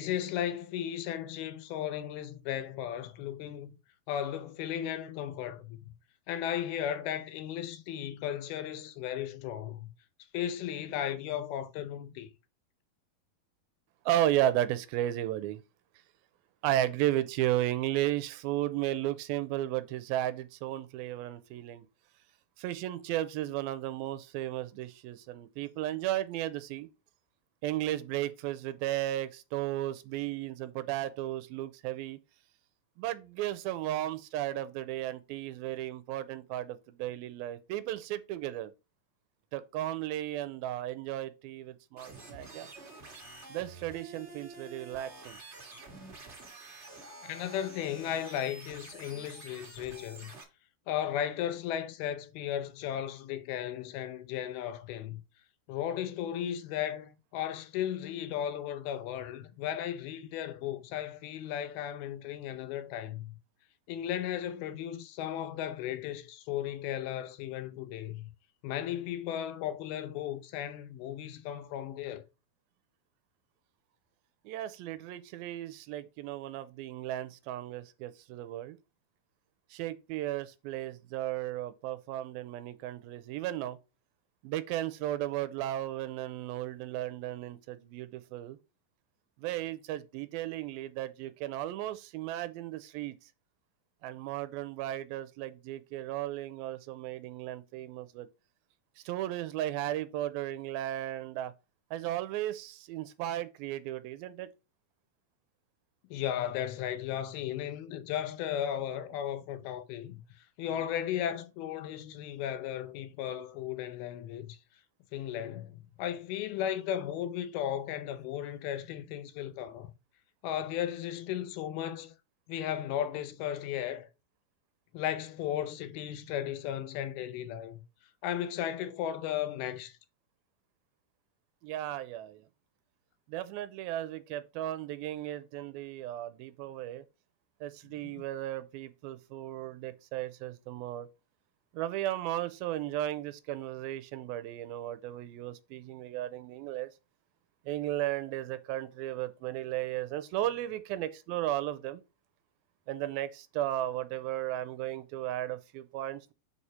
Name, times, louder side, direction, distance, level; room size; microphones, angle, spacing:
voice 1, 0.0-3.8 4.1-5.8 6.3-9.9 10.3-12.3 47.2-50.3 50.9-55.2 55.7-63.4 63.9-68.3 68.6-72.2 106.1-110.2 110.6-114.6 115.1-119.9 120.4-122.1 122.5-124.1 124.9-127.8 128.2-130.0 138.1-138.2, left 10 dB, 85° left, 2.7 m, -35 dB
voice 2, 14.1-15.6 16.6-21.9 22.6-26.9 27.6-32.2 33.0-38.7 39.5-42.7 43.5-45.4 74.4-78.8 79.7-83.8 84.4-88.6 89.4-93.2 94.0-98.3 99.0-101.5 101.9-104.5 131.6-132.5 133.3-137.1 137.6-141.1 141.7-146.9 147.7-152.0 152.9-156.3, right 13 dB, 85° right, 2.4 m, -34 dB
sound 1, 42.0-50.4, right 2 dB, 25° right, 1.6 m, -49 dB
7.1 x 4.3 x 4.8 m
omnidirectional pair, 4.4 m